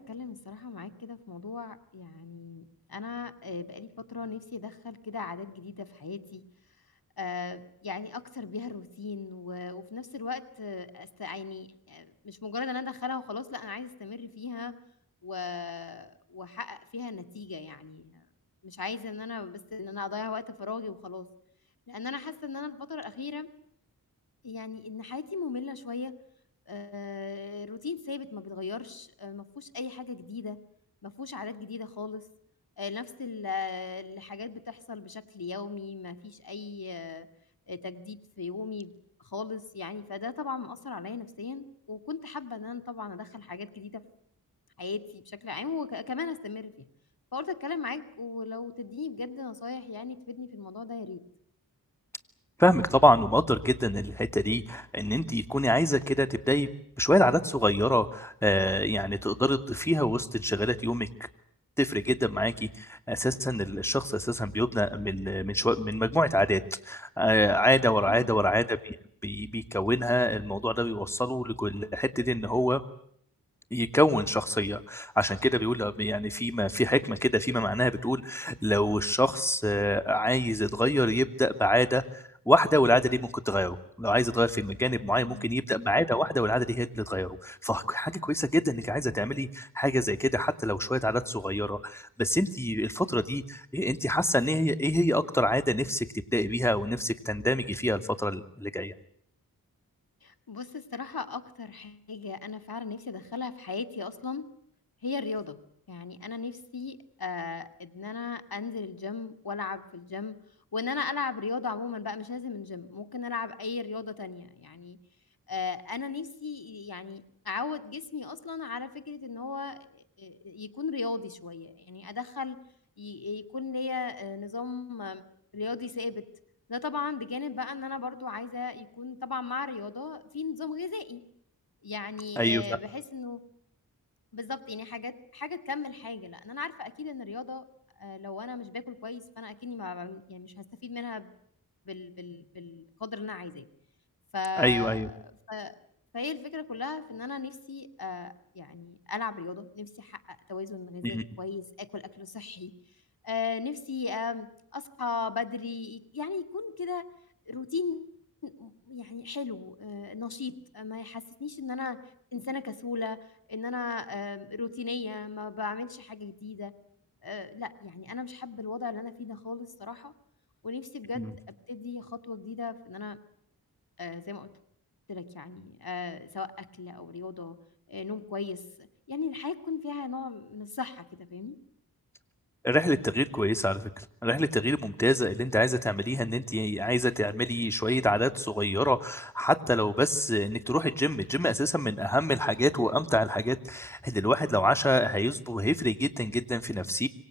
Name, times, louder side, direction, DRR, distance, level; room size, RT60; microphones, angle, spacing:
voice 1, 0.0-6.4 7.2-14.7 15.2-18.3 18.6-21.3 21.9-23.5 24.4-26.1 26.7-30.6 31.0-32.2 32.8-37.3 37.7-38.9 39.2-44.0 44.8-46.9 47.3-51.2 68.1-68.4 85.2-85.5 100.2-104.5 105.0-105.6 105.9-110.4 110.7-115.0 115.5-122.6 123.0-125.2 125.5-126.3 126.7-131.2 131.8-133.4 134.3-137.7 138.0-141.4 141.9-143.7 144.3-145.1 145.5-145.7 146.1-152.7 153.2-157.1 157.5-158.1 158.4-162.0 162.3-163.2 163.5-166.7 167.2-170.1 170.6-173.2 174.0-174.5 175.1-177.6 177.9-181.6, left 5 dB, 70° left, 11 dB, 2.5 m, -37 dB
voice 2, 52.6-56.7 57.0-61.1 61.8-69.0 69.2-72.8 73.7-98.9 132.4-132.6 144.6-145.1 151.0-151.2 171.2-171.3 182.6-197.1, equal, 5° left, 10 dB, 2.5 m, -26 dB
26.5 x 25.0 x 7.9 m, 0.67 s
wide cardioid pair, 50°, 38 cm